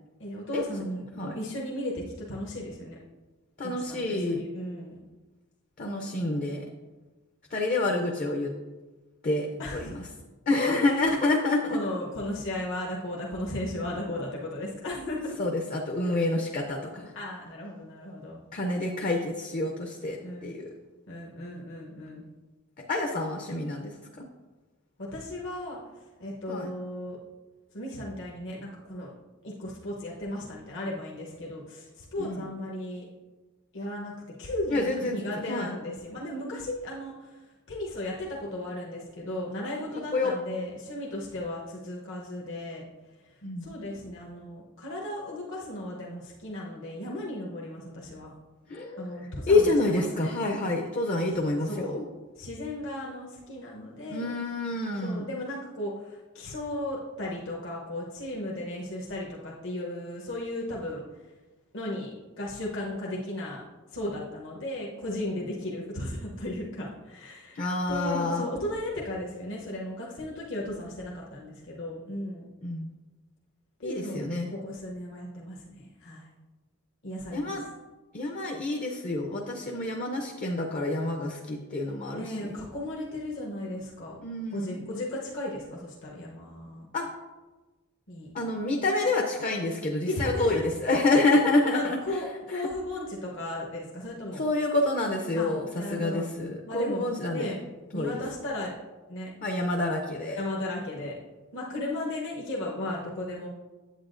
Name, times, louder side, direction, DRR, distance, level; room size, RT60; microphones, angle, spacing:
voice 1, 0.2-1.0 1.3-3.0 3.6-5.0 9.6-9.9 10.8-11.1 11.7-15.3 16.0-16.2 17.1-18.4 20.2-20.5 21.1-22.3 25.0-25.8 26.2-27.2 27.7-29.1 29.4-33.1 33.7-34.1 34.4-42.8 43.6-48.3 49.0-50.3 51.3-52.0 52.4-54.3 55.0-61.0 61.7-62.1 62.4-63.6 63.9-72.5 73.8-74.2 74.5-76.3 77.0-77.6 82.1-84.2 84.5-86.9 88.1-88.3 90.0-90.7 91.7-94.5 95.3-95.5 95.8-96.3 96.7-98.7 99.1-99.3 100.3-101.2 101.5-103.5, left 1 dB, 60° left, -3 dB, 0.9 m, -35 dB
voice 2, 3.6-4.4 5.8-6.7 7.5-8.5 9.2-10.1 10.5-11.8 15.4-17.1 18.5-20.8 22.8-24.3 26.5-26.7 32.2-32.4 34.7-35.7 40.1-40.3 43.4-43.6 48.7-52.0 54.1-55.2 67.5-68.5 72.6-72.9 73.8-74.5 77.3-77.6 78.1-82.5 84.2-84.8 86.9-87.1 88.3-92.0 92.5-92.7 94.4-97.5 97.9-98.1 99.4-100.4, left 2 dB, 40° left, 2 dB, 0.6 m, -28 dB
8.2 x 8.2 x 2.5 m, 1.2 s
head